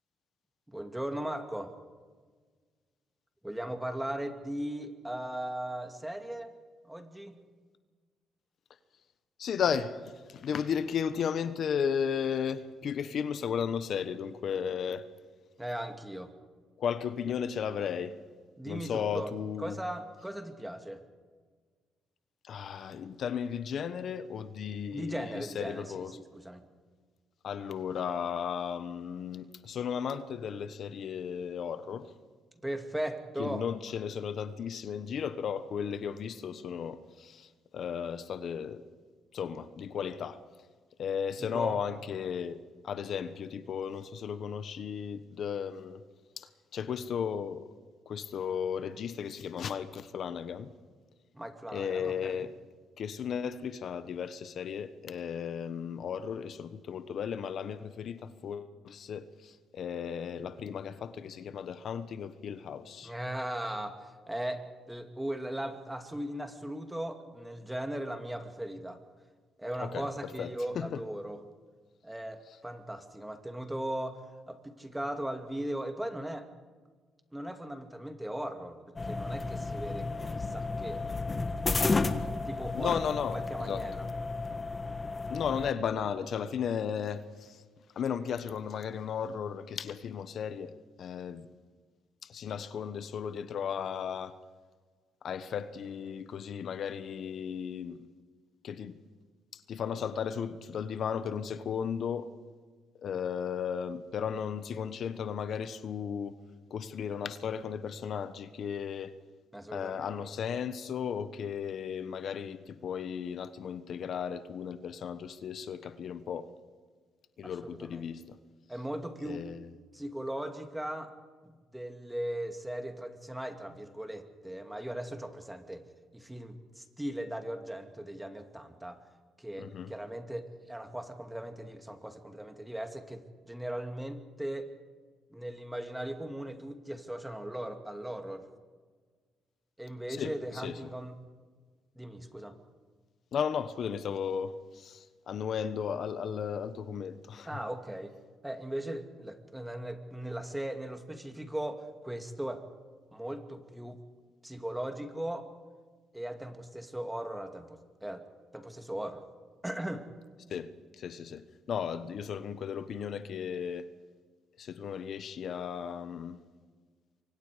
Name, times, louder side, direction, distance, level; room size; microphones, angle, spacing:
voice 1, 0.7-1.8 3.4-6.5 6.9-7.4 15.6-16.3 18.6-19.3 19.6-21.0 24.9-26.6 32.6-33.7 41.4-41.8 51.3-52.4 63.0-69.0 69.6-71.4 72.0-76.5 77.3-81.1 81.5-81.9 82.5-83.0 83.3-84.1 109.5-110.1 117.4-117.5 117.8-118.0 118.7-119.5 119.9-121.1 121.4-125.8 126.1-129.0 129.4-134.7 135.3-138.5 139.8-141.2 142.0-142.6 147.5-148.1 148.4-152.7 153.1-154.0 154.4-155.5 156.1-158.3 158.5-159.2 159.6-160.1, right 1 dB, 10° right, 2.4 m, -38 dB
voice 2, 9.4-15.1 16.8-18.1 18.7-19.8 22.4-26.2 27.4-32.1 33.4-38.8 39.3-40.4 41.0-42.6 42.8-46.0 46.4-47.7 48.1-50.7 51.7-52.5 53.0-63.1 69.8-70.1 70.4-70.5 70.7-71.0 82.7-83.8 85.3-87.6 87.9-91.5 92.2-94.3 95.2-98.1 98.6-99.0 99.5-102.3 103.0-106.3 106.7-109.1 109.7-116.5 117.4-118.4 119.2-119.7 129.6-129.9 140.1-140.8 143.3-147.5 160.5-163.9 164.6-166.4, left 7 dB, 60° left, 1.2 m, -35 dB
sound 1, 79.0-85.7, left 3 dB, 30° left, 1.5 m, -33 dB
28.0 x 24.5 x 5.1 m
cardioid pair, 90°, 0 cm